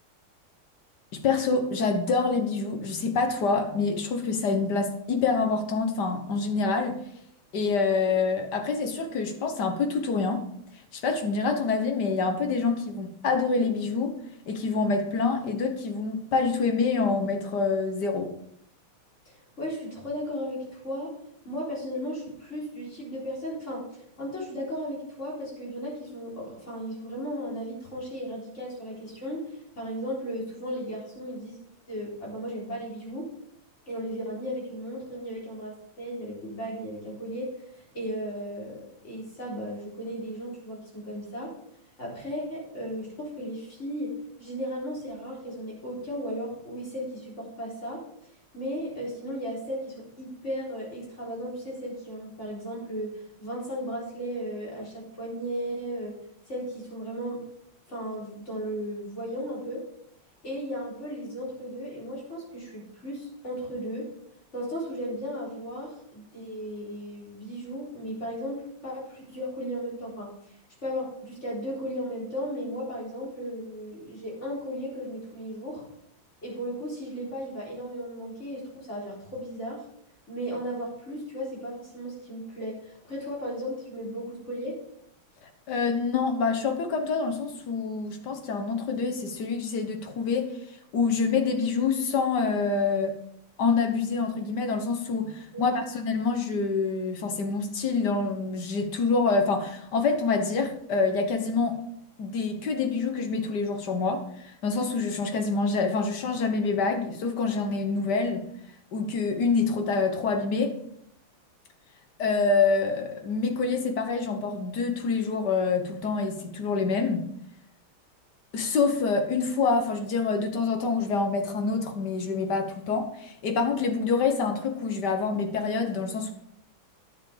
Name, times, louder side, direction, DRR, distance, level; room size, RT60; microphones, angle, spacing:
voice 1, 1.2-7.0 7.5-10.4 10.9-14.2 14.5-18.3 85.7-90.5 90.9-93.1 93.6-101.8 102.2-108.4 108.9-110.8 112.2-117.3 118.5-126.3, left 4 dB, 55° left, 5 dB, 1.7 m, -26 dB
voice 2, 19.6-21.1 21.4-31.6 31.9-33.3 33.9-41.5 42.0-44.1 44.4-48.0 48.5-56.1 56.5-57.4 57.9-59.8 60.4-64.1 64.5-70.3 70.8-75.8 76.4-79.8 80.3-84.8 95.5-95.7, equal, 30° left, -5 dB, 4.2 m, -35 dB
10.0 x 7.4 x 5.0 m, 0.72 s
omnidirectional pair, 2.4 m